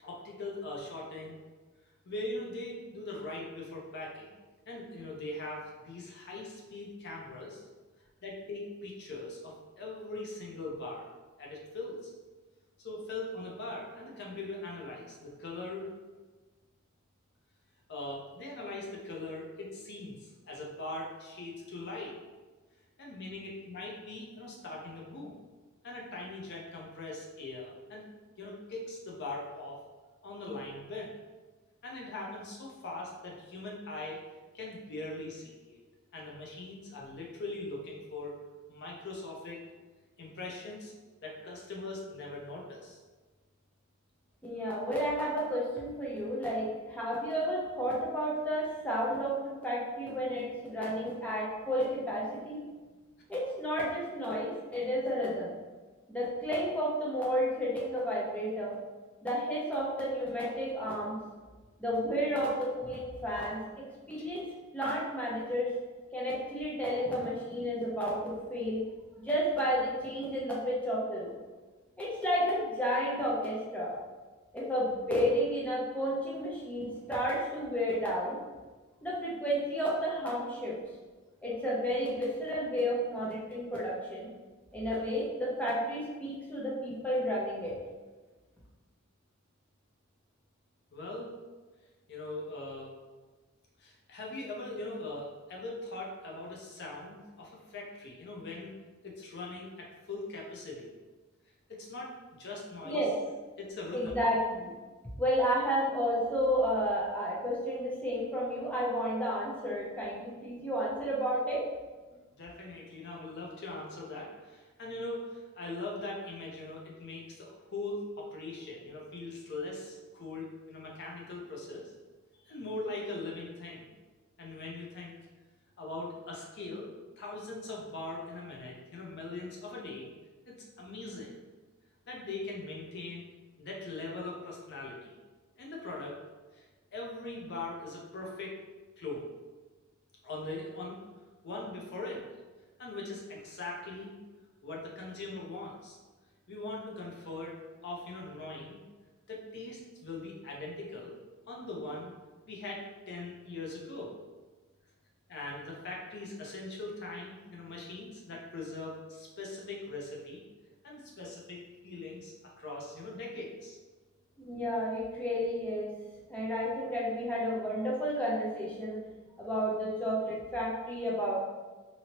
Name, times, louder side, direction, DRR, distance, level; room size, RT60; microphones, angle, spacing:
voice 1, 0.0-1.4 2.1-4.3 4.7-7.6 8.2-11.1 11.4-12.1 12.8-15.9 17.9-22.1 23.0-25.3 25.8-28.0 28.4-29.8 30.2-31.1 31.8-34.2 34.5-35.8 36.1-38.4 38.7-39.6 40.2-40.9 41.2-43.0 64.2-64.3 90.9-91.4 92.1-92.9 93.8-98.7 99.0-100.9 101.8-103.0 103.6-104.2 112.4-121.9 122.3-123.9 124.4-125.2 125.8-126.9 127.2-130.1 130.5-131.3 132.1-133.2 133.6-135.1 135.6-136.2 136.5-136.7 136.9-138.5 139.0-139.3 140.2-141.0 141.4-142.2 142.8-144.1 144.6-146.0 146.5-147.6 147.8-148.8 149.3-151.2 151.5-152.1 152.5-154.1 155.3-160.4 160.8-163.8, left 2 dB, 55° left, -2 dB, 0.6 m, -41 dB
voice 2, 44.4-49.4 49.6-52.6 53.3-55.6 56.1-58.8 59.2-61.2 61.8-63.6 64.1-64.4 64.7-65.7 66.1-68.8 69.2-71.3 72.0-73.9 74.5-78.4 79.0-80.7 81.4-84.3 84.7-87.8 102.8-103.1 103.9-104.7 105.2-111.6 164.4-165.9 166.3-169.0 169.4-171.3, equal, 5° left, -6 dB, 0.6 m, -32 dB
2.9 x 2.7 x 2.8 m, 1.3 s
head